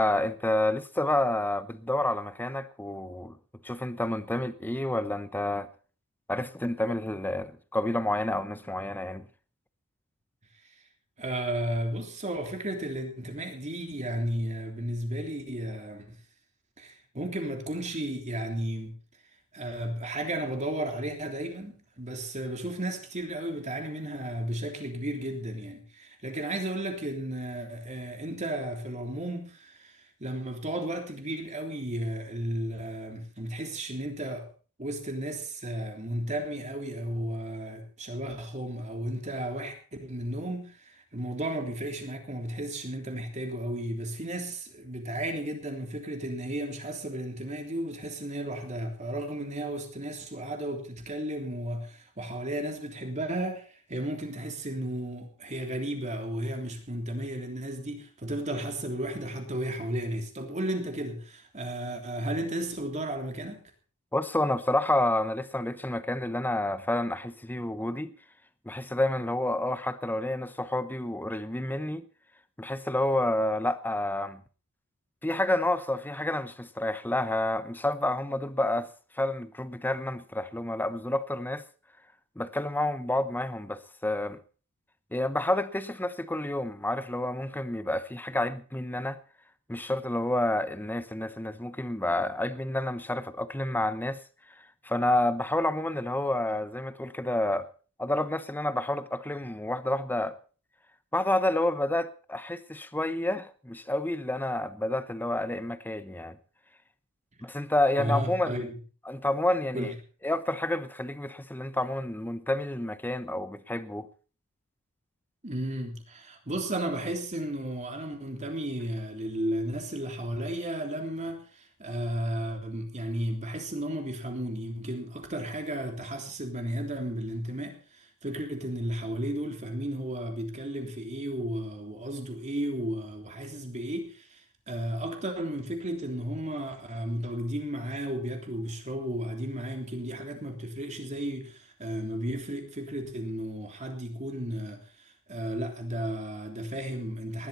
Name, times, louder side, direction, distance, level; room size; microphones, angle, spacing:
voice 1, 0.0-3.4 3.6-5.7 6.3-9.3 64.1-68.1 68.6-72.0 72.6-74.4 75.2-81.6 82.4-84.4 85.1-89.2 89.7-94.2 94.8-97.7 98.0-100.4 101.1-106.4 107.4-108.7 109.1-109.9 110.2-114.1, left 1 dB, 10° left, 0.9 m, -29 dB
voice 2, 11.2-16.2 16.8-18.9 19.5-34.5 34.8-39.7 40.0-63.6 107.4-107.5 108.0-108.8 109.7-109.9 115.4-147.5, right 1 dB, 30° right, 3.4 m, -34 dB
19.0 x 12.5 x 4.2 m
head